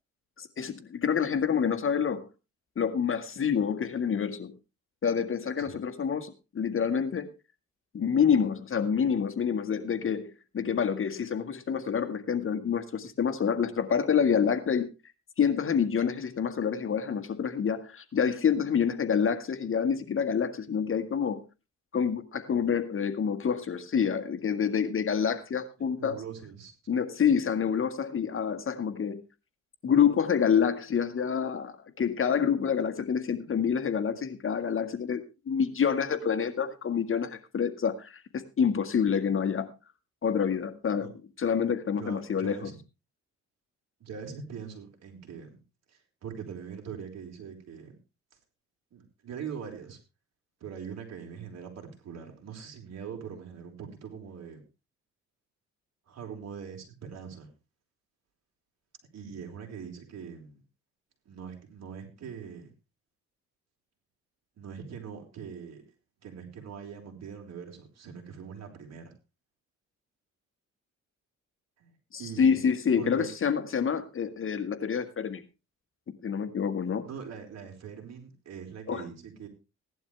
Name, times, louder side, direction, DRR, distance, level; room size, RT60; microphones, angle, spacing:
voice 1, 0.4-2.3 2.8-4.5 5.0-7.3 7.9-14.9 15.4-21.4 21.9-26.2 26.9-29.2 29.8-39.7 40.2-41.1 41.4-42.7 72.1-75.4 76.2-77.1 78.9-79.0, left 7 dB, 45° left, 9 dB, 1.8 m, -27 dB
voice 2, 26.0-26.7 41.0-41.1 42.0-42.8 44.0-45.6 45.9-48.0 48.9-50.0 50.6-54.6 56.1-57.5 59.1-60.6 61.2-62.7 64.6-65.8 66.2-69.1 71.8-71.9 72.2-72.7 73.0-73.3 77.0-79.5, right 7 dB, 60° right, 2 dB, 4.7 m, -42 dB
16.5 x 11.5 x 3.4 m, 0.29 s
cardioid pair, 90°, 30 cm